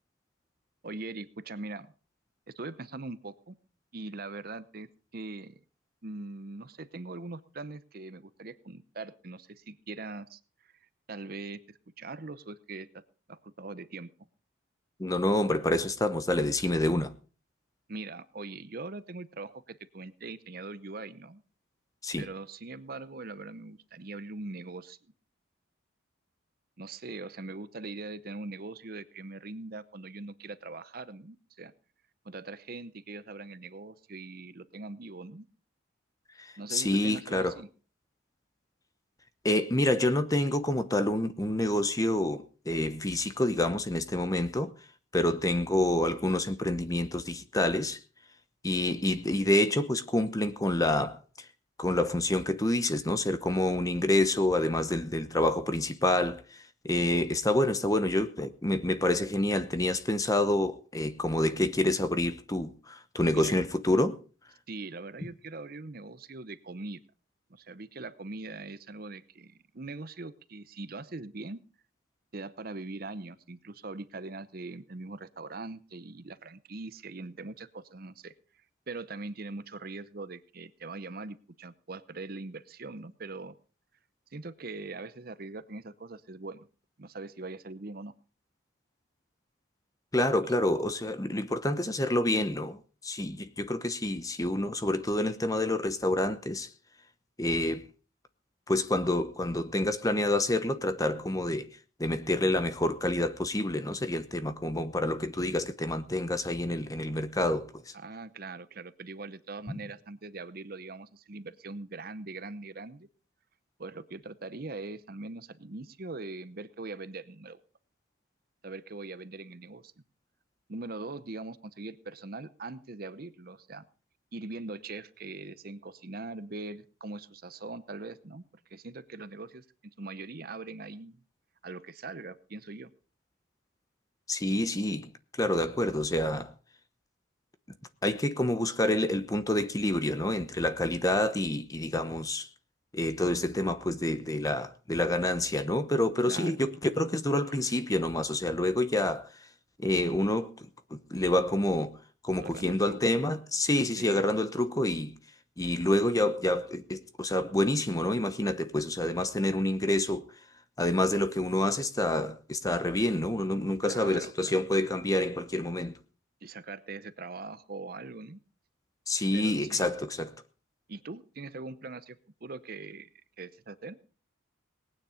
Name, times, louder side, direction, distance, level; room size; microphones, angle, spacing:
voice 1, 0.8-1.9 2.5-3.6 3.9-5.5 6.0-10.4 11.1-13.0 13.3-14.1 17.9-21.4 22.2-25.0 26.8-31.7 32.2-35.5 36.6-37.7 63.2-63.6 64.7-67.0 67.5-71.6 72.3-78.3 78.9-83.5 84.3-86.7 87.0-88.1 90.4-90.5 107.9-113.1 113.8-117.6 118.6-119.9 120.7-123.8 124.3-128.4 128.7-129.6 130.0-131.2 131.6-132.9 146.3-146.6 152.4-153.0 154.0-154.2 163.8-164.5 166.4-168.4 169.3-169.9 170.9-173.1 173.4-174.0, right 3 dB, 45° right, 0.8 m, -41 dB
voice 2, 15.0-17.1 22.0-22.2 36.4-37.6 39.4-44.7 45.1-48.0 48.6-51.5 51.8-64.2 90.1-96.7 97.4-97.8 98.7-101.7 102.0-107.9 109.7-109.8 134.3-136.5 138.0-142.5 142.9-149.3 149.8-151.9 152.2-155.1 155.6-160.3 160.8-166.0 169.1-170.4, left 1 dB, 15° left, 0.9 m, -28 dB
19.0 x 9.5 x 5.0 m
head